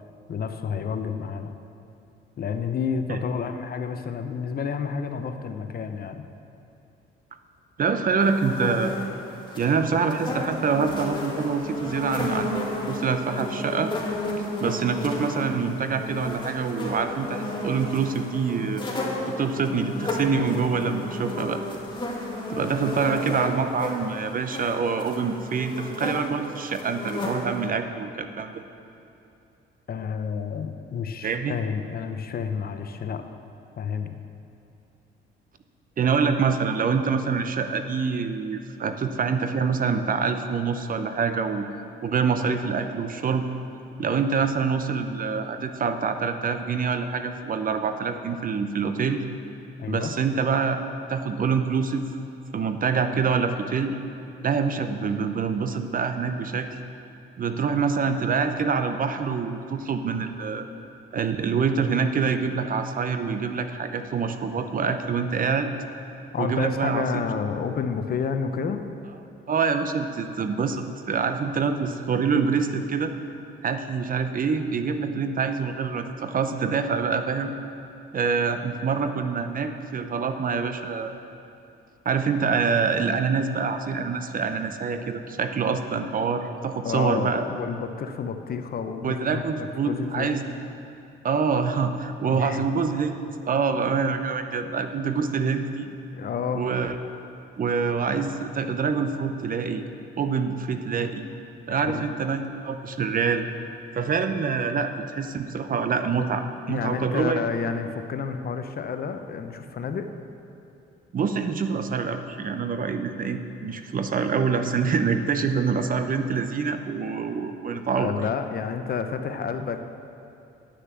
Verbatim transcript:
بنفسه هيوجب معانا، لان دي تعتبر اهم حاجه. بس انا بالنسبه لي اهم حاجه نظافه المكان يعني. لا بس خلي بالك انت، يعني انا بصراحه بحس حتى لو هدفع مثلا مبلغ بسيط زياده عن الفلوس اللي هدفعها في الشقه، بس انك تروح مثلا منتجع كده ولا حاجه وعارف انت اول انكلوسيف دي بتبسطني، بتغسلني من جوه لما بشوفها بقى. تبقى داخل طالع كده على المطعم يا باشا اوبن بوفيه، انت خلي بالك برضه في الشقه انت اللي هو هم الاكل والكلام ده. آه مش فاهمني؟ فاهم، انا مش فاهم معلش، لا فاهمني. يعني اقول لك مثلا لو انت مثلا الشقه دي هتدفع انت فيها مثلا بتاع ألف ونص ولا حاجه و- وغير مصاريف الاكل والشرب، لو انت مثلا وصل هتدفع بتاع تلات آلاف جنيه ولا حاجه في- ولا أربعة آلاف جنيه في, ال- في الاوتيل، بس ايوه. انت بقى تاخد اول انكلوسيف في منتجع كده ولا في اوتيل، لا يا باشا ب- ب- بننبسط بقى هناك بشكل. بتروح مثلا تبقى قاعد كده على البحر وتطلب من ال ال- الويتر هناك كده يجيب لك عصاير ويجيب لك حاجات ومشروبات واكل وانت قاعد، اه انت ويجيب لك عايز بقى حاجه عصير. اوبن بوفيه يعني وكده. اه يا باشا تتبسط، عارف انت لو توري له البريسلت كده، هات لي مش عارف ايه، يجيب لك اللي انت عايزه من غير ما تدفع، خلاص انت دافع بقى فاهم. آه، احنا في مره كنا هناك طلبنا يا باشا، عارف انت آه الاناناس بقى، عصير اناناس في اناناسايه كده شكله اصلا حوار، وتاخد صور اه بقى والبطيخ في بطيخه ودراجون والفروت في جوز فروت عايز. الهند. اه وعصير وجوز هند. اه بامانه بكلمك جد، عارف انت جوز الهند دي و... اه و- وعايز ت- دراجون فروت تلاقي، اوبن بوفيه تلاقي، عارف انت نايت كلاب شغال. ففعلا آه، لا بتحس بصراحه لا متعه متعه يعني انت، وتجربه. يعني فكنا من حوار الشقة ده نشوف فنادق. بص احنا نشوف الاسعار الاول، يعني انا رايي ان احنا ايه نشوف الاسعار الاول احسن نكتشف ان الاسعار بنت لذينه و... و... ونتعور. لا يعني انت فاتح قلبك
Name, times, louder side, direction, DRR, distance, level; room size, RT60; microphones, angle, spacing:
voice 1, 0.3-1.5 2.4-6.2 29.9-33.2 33.8-34.1 49.8-50.2 66.3-68.8 86.8-90.4 92.3-92.6 96.2-96.6 101.7-102.1 106.7-110.1 118.0-119.8, left 6 dB, 50° left, 7 dB, 0.7 m, -30 dB
voice 2, 7.8-8.9 9.6-13.9 14.6-18.8 19.4-21.6 22.5-28.6 31.2-31.5 36.0-41.7 42.0-43.4 44.0-49.2 49.9-50.8 51.1-52.1 52.5-54.0 54.4-56.8 57.4-60.7 61.1-65.7 66.4-67.3 69.5-73.1 73.6-77.5 78.1-81.1 82.0-87.4 89.0-90.4 91.2-93.2 93.5-95.9 96.5-96.9 97.6-99.8 100.2-101.3 101.7-103.5 104.0-107.4 111.1-118.1, right 5 dB, 45° right, 8 dB, 0.7 m, -26 dB
sound 1, 8.2-27.7, left 1 dB, 25° left, 2.0 m, -33 dB
9.6 x 6.7 x 7.4 m, 2.7 s
cardioid pair, 90°, 20 cm